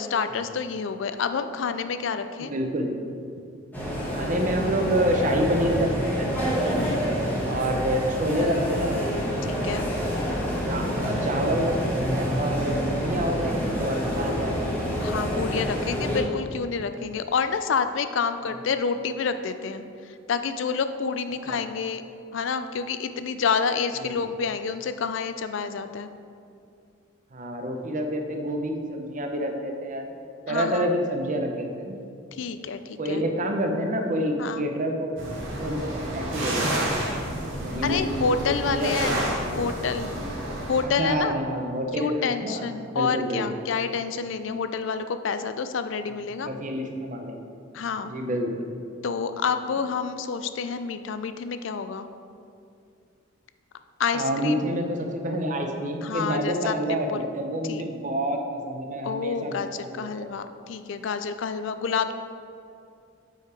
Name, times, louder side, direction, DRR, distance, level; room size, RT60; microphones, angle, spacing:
voice 1, 0.0-2.5 6.6-7.0 9.4-9.9 15.0-22.0 22.3-26.1 30.5-30.9 32.4-33.2 34.4-34.6 37.8-39.3 39.6-40.1 40.7-41.4 42.0-46.5 47.7-48.1 49.0-52.1 54.0-54.7 56.0-57.2 57.7-57.8 59.0-62.1, left 5 dB, 65° left, 10 dB, 0.4 m, -28 dB
voice 2, 2.4-2.9 4.1-6.3 7.4-9.0 10.7-14.7 21.5-21.6 24.0-24.3 27.3-30.0 30.5-31.9 33.0-35.1 35.6-36.8 37.6-38.0 38.4-39.6 40.8-43.4 46.4-47.4 48.0-48.7 54.1-59.5 59.8-60.1, equal, 40° right, 3 dB, 0.7 m, -28 dB
sound 1, 3.7-16.2, equal, 10° left, 1.4 m, -27 dB
sound 2, 35.2-40.8, right 1 dB, 70° right, 1.8 m, -30 dB
7.8 x 4.7 x 4.8 m, 2.5 s
head